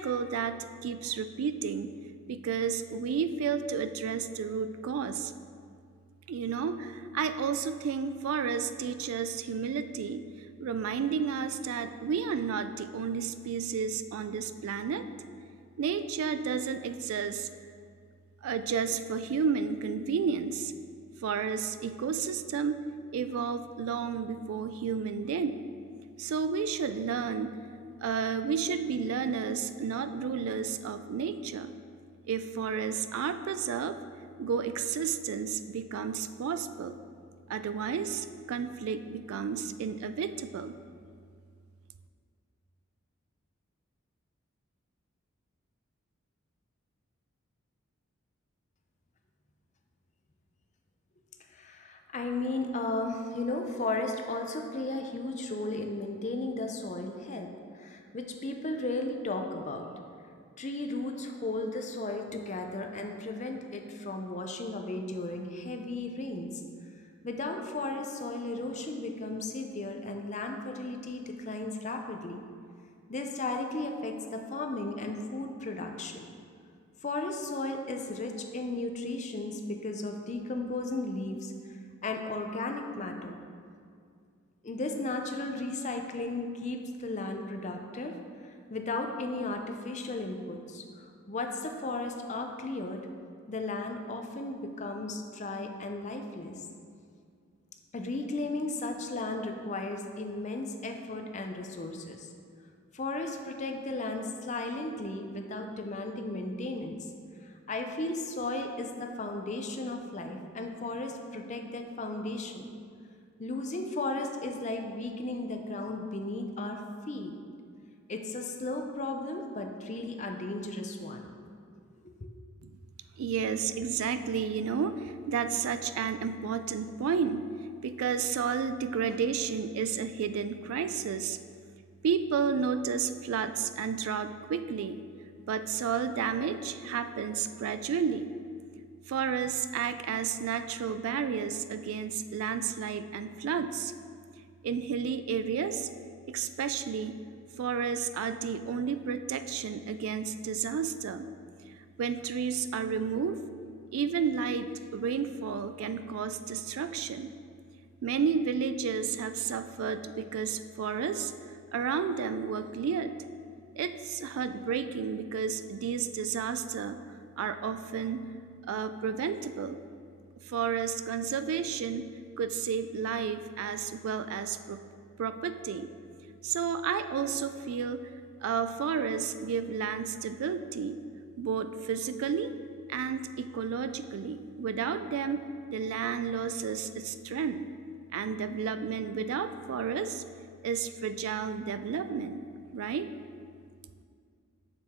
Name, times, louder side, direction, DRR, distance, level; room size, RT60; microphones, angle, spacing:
voice 1, 0.0-1.9 2.3-5.3 6.3-10.2 10.6-15.1 15.8-17.5 18.4-20.7 21.2-22.8 23.1-25.6 26.2-27.5 28.0-31.7 32.3-34.0 34.4-37.0 37.5-40.8 122.6-122.7 123.2-127.5 127.8-131.4 132.0-135.0 135.5-138.3 139.1-143.9 144.6-145.9 146.3-147.2 147.6-151.3 152.0-153.4 153.9-157.3 158.0-161.3 161.7-163.1 163.8-167.0 167.4-168.3 168.7-169.8 170.4-174.8 175.2-175.9 176.4-178.1 178.4-181.0 181.4-182.5 182.9-185.4 185.7-187.7 188.1-190.2 190.6-192.4 192.7-193.1, right 6 dB, 75° right, 11 dB, 0.3 m, -32 dB
voice 2, 51.5-57.5 57.7-59.8 60.6-66.5 67.2-72.4 73.1-76.3 77.0-83.4 84.6-88.1 88.4-93.0 93.5-96.6 97.9-102.3 102.9-107.0 107.4-112.7 113.4-116.8 117.1-117.3 118.1-121.3 122.0-122.3, left 2 dB, 35° left, 4 dB, 0.5 m, -35 dB
7.1 x 6.6 x 3.6 m, 2.2 s
head